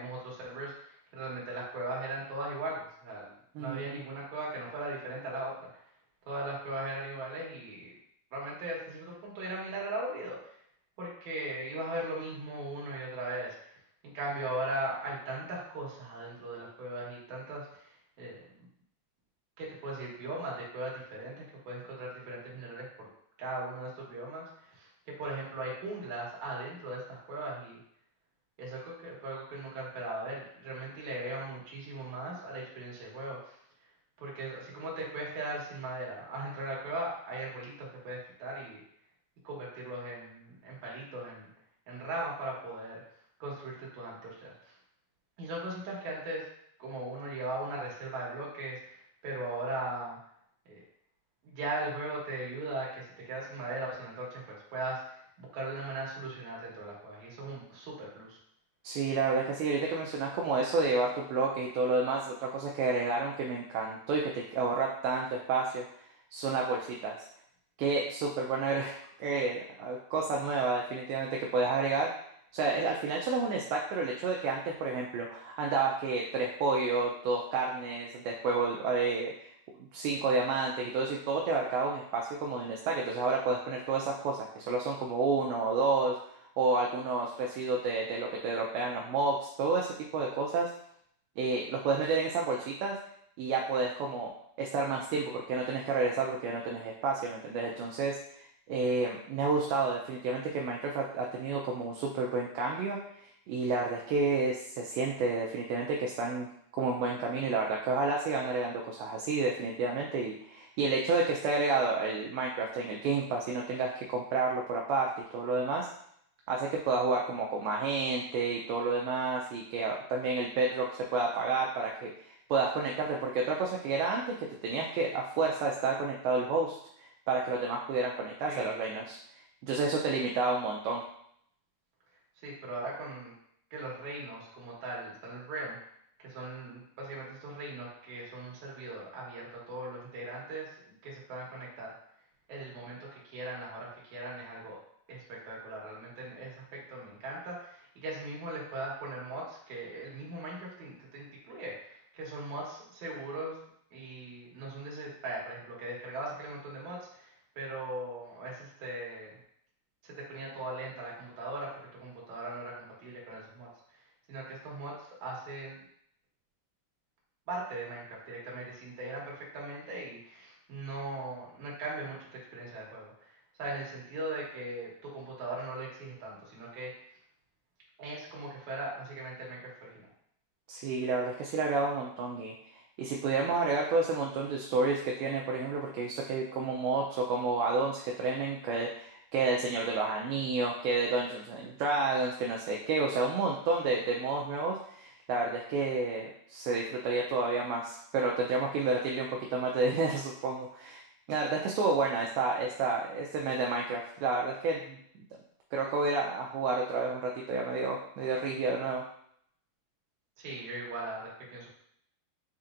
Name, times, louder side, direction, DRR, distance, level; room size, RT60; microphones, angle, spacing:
voice 1, 0.0-5.7 6.3-7.9 8.3-10.6 11.0-13.8 14.1-18.4 19.6-23.1 23.4-27.8 28.6-33.6 34.2-38.8 39.4-41.5 41.9-43.0 43.4-44.7 45.4-46.5 46.8-50.2 50.7-50.8 51.4-58.4 128.5-128.8 132.4-133.3 133.7-135.8 136.2-141.9 142.5-144.8 145.1-153.6 153.9-159.3 160.0-164.0 164.3-165.8 167.5-176.9 178.0-180.1 210.4-211.7, right 2 dB, 60° right, -4 dB, 2.1 m, -39 dB
voice 2, 3.6-4.0 58.8-65.8 66.3-67.2 67.8-72.1 72.5-79.5 79.9-86.2 86.6-90.7 91.4-93.0 93.4-94.3 94.6-103.0 103.5-106.5 106.7-115.9 116.5-126.8 127.3-129.2 129.6-131.0 180.7-182.5 183.0-201.0 201.3-205.0 205.7-209.0, right 3 dB, 80° right, 0 dB, 2.2 m, -30 dB
7.3 x 2.8 x 2.5 m, 0.68 s
omnidirectional pair, 4.7 m